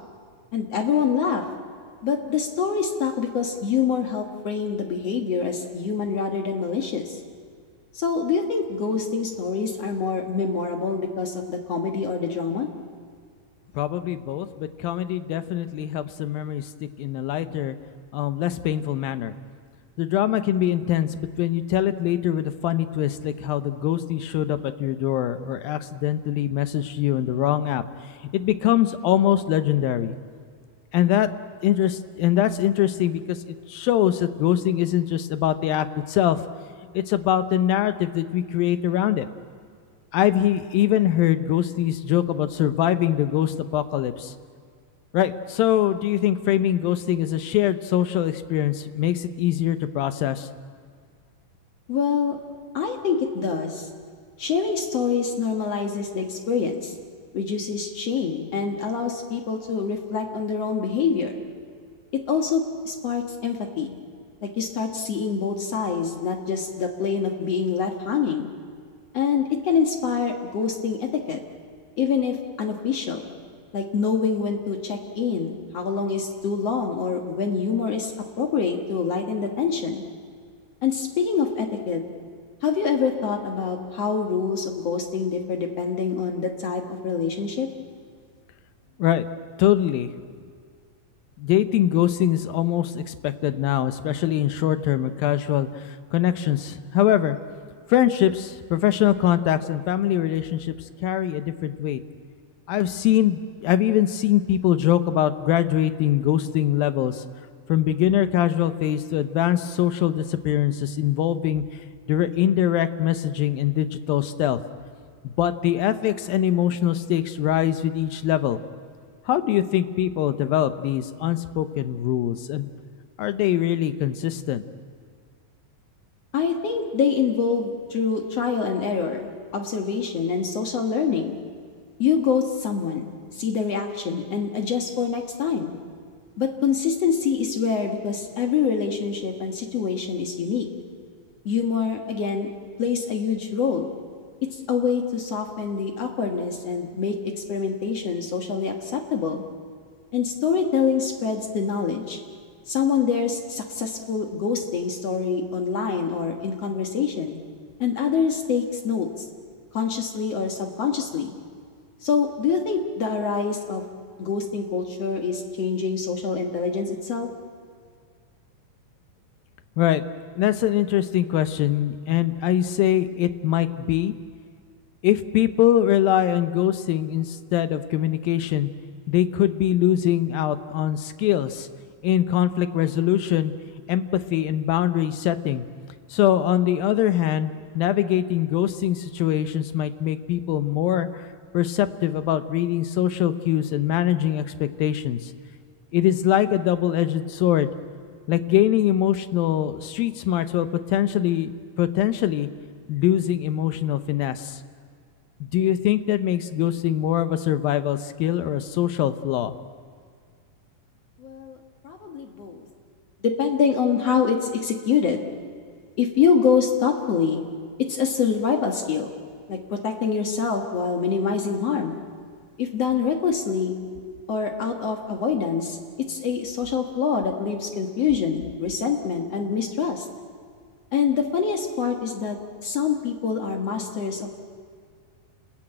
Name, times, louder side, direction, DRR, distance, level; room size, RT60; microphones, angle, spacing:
voice 1, 0.5-1.4 2.0-7.2 7.9-12.7 51.9-52.4 52.7-53.9 54.4-56.9 57.3-61.3 62.3-64.0 64.4-68.5 69.1-71.4 72.0-73.2 73.7-78.1 78.4-80.0 80.8-82.0 82.6-87.7 126.3-131.4 132.0-133.0 133.3-135.7 136.4-140.7 141.5-142.5 142.8-143.9 144.4-149.4 150.1-152.2 152.7-157.4 157.8-159.3 159.7-161.4 162.0-163.8 164.2-167.3 211.2-211.6 211.8-212.6 213.2-215.2 216.0-217.4 217.8-219.1 219.5-222.0 222.6-223.7 224.3-225.8 226.1-230.1 230.9-232.4 232.6-234.3, left 6 dB, 55° left, 3 dB, 2.2 m, -25 dB
voice 2, 13.7-17.8 18.1-19.3 20.0-27.8 28.3-30.2 30.9-31.3 31.6-33.4 33.7-36.4 36.9-39.3 40.1-44.3 45.1-50.5 89.0-89.3 89.6-90.1 91.4-97.4 97.9-102.0 102.7-107.2 107.7-111.6 112.1-114.6 115.2-118.6 119.3-122.7 123.2-124.6 169.8-170.0 170.4-174.1 175.0-178.7 179.1-181.7 182.0-183.5 183.9-185.7 186.1-191.3 191.5-195.3 195.9-197.7 198.3-201.5 201.8-202.5 202.9-204.6 205.4-209.5, left 12 dB, 90° left, 11 dB, 2.7 m, -23 dB
29.0 x 21.0 x 8.9 m, 2.1 s
omnidirectional pair, 4.0 m